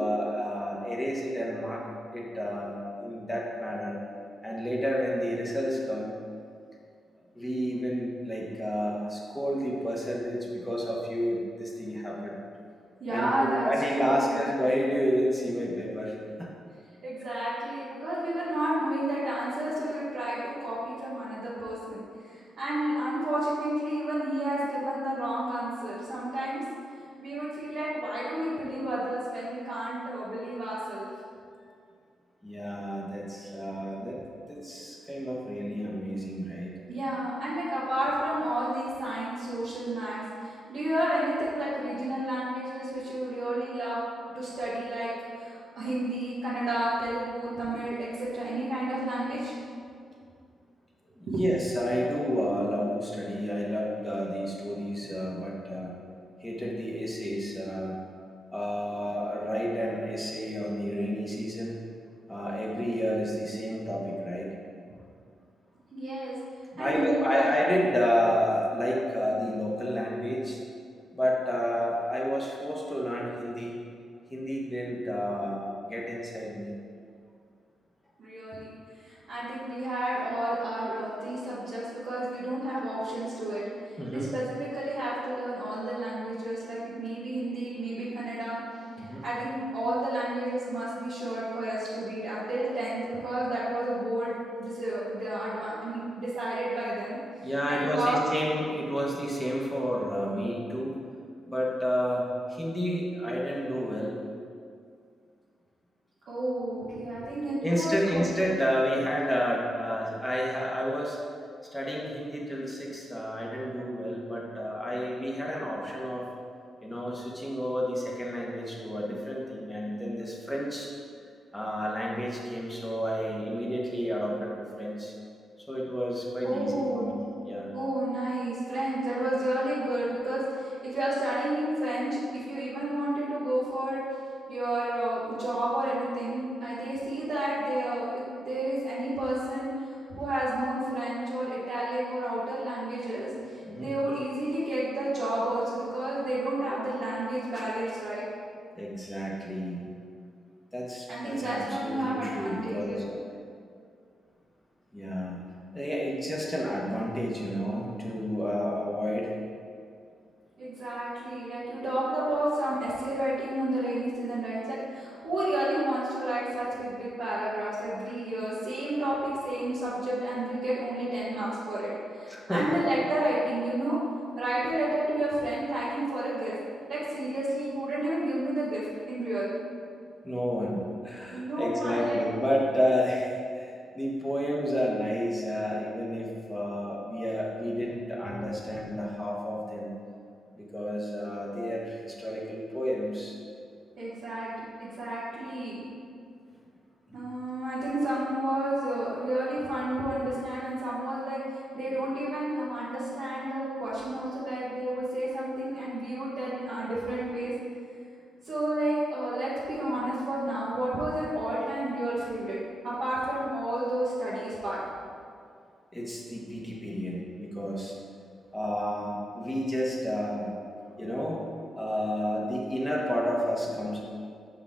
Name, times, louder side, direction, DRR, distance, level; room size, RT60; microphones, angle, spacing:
voice 1, 0.0-1.8 2.1-4.0 4.4-6.1 7.3-12.4 13.1-16.5 32.4-34.2 34.5-36.7 51.2-55.9 56.4-58.0 58.5-61.8 62.3-64.5 66.7-70.6 71.1-73.8 74.3-76.7 84.0-84.3 89.0-89.2 97.4-101.0 101.5-104.2 107.6-111.2 111.7-116.2 116.8-120.9 121.5-125.1 125.7-127.2 127.4-127.7 143.6-143.9 147.5-147.6 148.7-149.9 150.7-153.2 154.9-155.4 155.7-159.3 172.3-172.8 180.2-180.8 181.0-189.9 190.5-193.4 215.9-217.9 218.5-220.5 221.0-221.4 221.8-224.0, equal, 10° left, -4 dB, 1.5 m, -30 dB
voice 2, 13.0-13.7 14.0-14.5 17.0-26.6 27.2-31.1 36.9-44.0 44.3-45.1 45.4-49.5 51.3-51.4 65.9-66.3 66.8-67.5 78.2-78.7 79.0-94.3 94.6-98.2 106.3-108.2 126.4-127.1 127.7-134.0 134.5-148.2 151.1-153.0 160.6-174.0 174.4-176.5 176.9-178.8 179.1-179.5 181.3-182.2 188.2-188.3 194.0-195.8 197.1-207.5 208.4-212.6 212.8-214.8, right 1 dB, 70° right, -11 dB, 1.4 m, -31 dB
5.4 x 4.9 x 3.7 m, 2.2 s
supercardioid pair, 50°, 0 cm